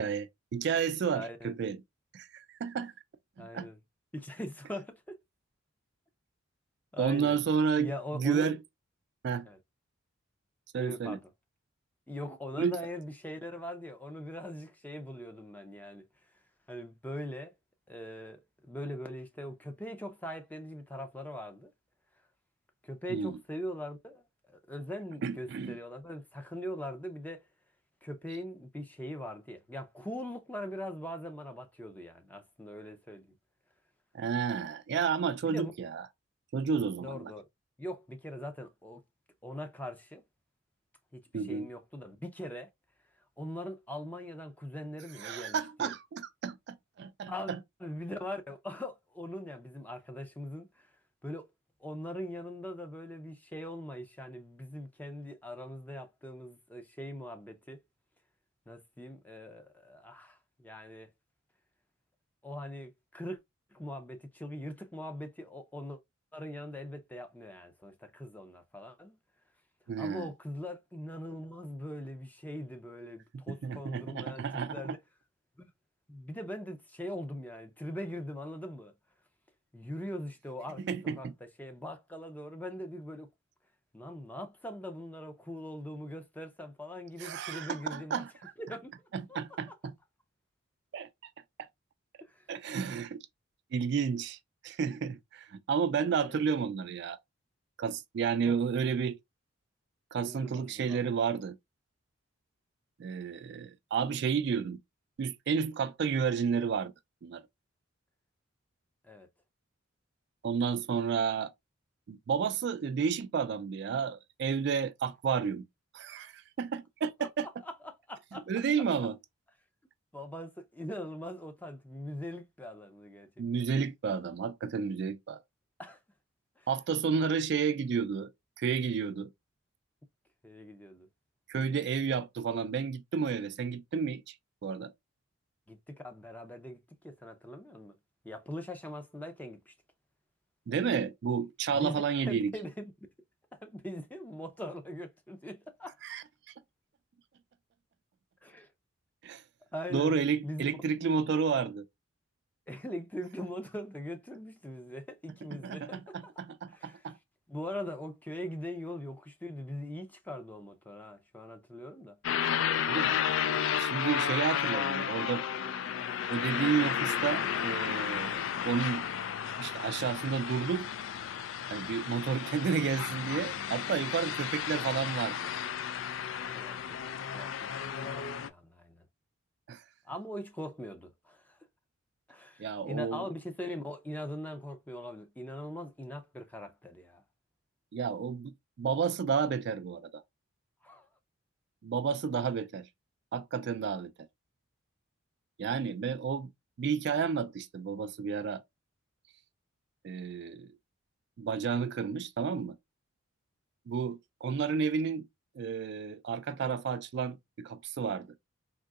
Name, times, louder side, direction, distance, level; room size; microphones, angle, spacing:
voice 1, 0.0-1.8 2.1-2.9 3.4-3.7 7.0-8.6 9.2-9.5 10.7-11.2 12.6-12.8 23.1-23.4 25.2-25.8 34.1-36.0 36.5-37.3 41.3-41.7 45.2-47.6 69.9-70.3 73.3-75.0 80.8-81.3 87.2-88.5 89.1-89.9 90.9-91.1 92.5-93.3 93.7-94.4 94.6-97.2 97.8-99.2 100.1-101.6 103.0-104.8 105.2-106.9 107.2-107.5 110.4-111.5 112.1-115.7 115.9-117.5 118.3-119.2 123.4-125.4 126.7-128.3 128.6-129.3 131.5-134.4 134.6-134.9 140.7-142.5 146.0-146.2 149.2-149.4 149.9-151.9 155.5-157.2 162.9-163.2 163.8-165.4 166.3-169.0 169.6-170.9 171.7-175.5 179.7-179.8 182.6-183.2 187.9-190.2 191.8-192.9 193.3-194.1 195.6-196.5 196.8-198.6 200.0-200.7 201.4-202.8 203.9-205.3 205.6-208.3, right 6 dB, 55° right, 0.3 m, -31 dB
voice 2, 1.1-1.5 3.4-3.8 4.1-5.2 6.9-7.4 7.8-8.5 9.5-9.6 10.8-11.2 12.1-16.0 16.7-17.5 17.9-18.4 18.7-21.7 22.8-24.2 24.5-27.4 28.0-33.3 35.4-35.7 37.0-37.5 37.8-39.0 39.4-40.2 41.1-41.2 41.5-42.7 43.4-45.9 47.3-47.5 47.8-50.9 51.2-51.5 51.8-57.8 58.7-61.1 62.4-63.4 63.7-66.0 66.3-69.2 70.0-74.4 74.7-75.0 75.6-75.7 76.1-78.9 79.7-80.8 81.2-81.3 81.6-83.3 83.9-88.2 88.6-88.9 89.3-89.4 92.3-92.4 96.2-96.4 98.5-98.6 100.3-101.0 109.0-109.3 117.6-118.5 120.1-123.4 125.8-126.0 126.6-126.7 130.4-131.1 135.7-137.9 138.2-139.7 141.7-142.9 143.6-146.0 148.4-148.7 149.7-150.1 150.4-150.7 151.0-151.2 152.7-156.2 156.7-157.0 157.5-162.2 176.5-176.8 177.3-177.7 178.0-179.0 180.0-181.6 182.3-187.2 190.8-191.1, left 1 dB, 10° left, 0.5 m, -41 dB
sound 1, 162.2-178.5, left 9 dB, 70° left, 0.3 m, -33 dB
3.6 x 2.7 x 2.3 m
head